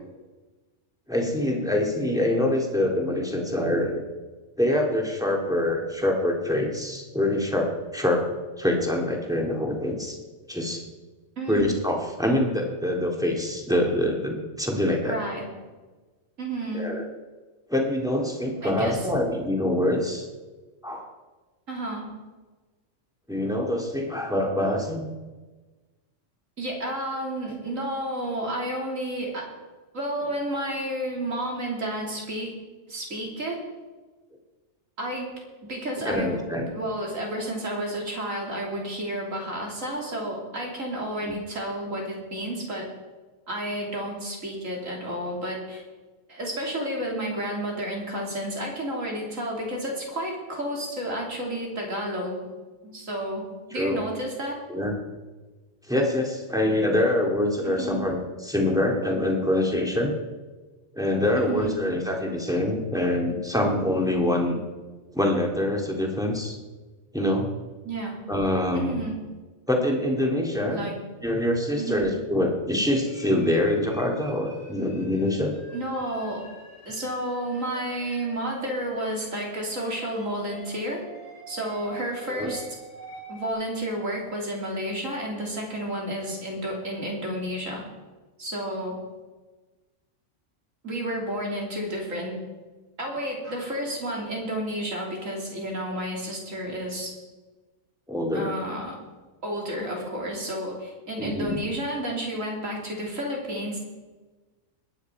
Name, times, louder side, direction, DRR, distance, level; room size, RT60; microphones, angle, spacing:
voice 1, 1.1-4.0 4.6-8.2 8.6-10.2 10.5-10.8 11.5-15.2 16.7-17.0 17.7-20.3 20.8-21.0 23.3-25.0 36.1-36.7 41.2-41.3 53.8-54.0 54.7-55.0 55.9-60.1 60.9-64.6 65.1-66.6 67.1-67.5 68.3-69.0 69.7-70.9 71.2-75.5 82.3-82.5 98.1-98.5 101.2-101.6, left 1 dB, 5° right, 0 dB, 2.1 m, -25 dB
voice 2, 11.4-11.7 15.0-15.5 16.4-16.9 18.6-19.1 21.7-22.1 26.6-29.5 29.9-32.5 32.9-33.6 35.0-35.3 35.7-42.9 43.5-45.8 46.3-52.5 52.8-53.4 53.7-54.6 57.6-58.0 61.3-61.8 67.8-68.2 68.7-69.2 70.7-71.0 71.8-72.1 75.7-76.4 76.8-81.0 81.5-82.6 83.3-87.8 88.4-89.0 90.8-92.4 93.0-97.1 98.3-99.0 99.4-103.8, right 1 dB, 75° right, -1 dB, 3.5 m, -31 dB
sound 1, 73.1-83.5, right 1 dB, 80° left, 3.0 m, -47 dB
21.0 x 9.7 x 4.6 m, 1.3 s
omnidirectional pair, 1.4 m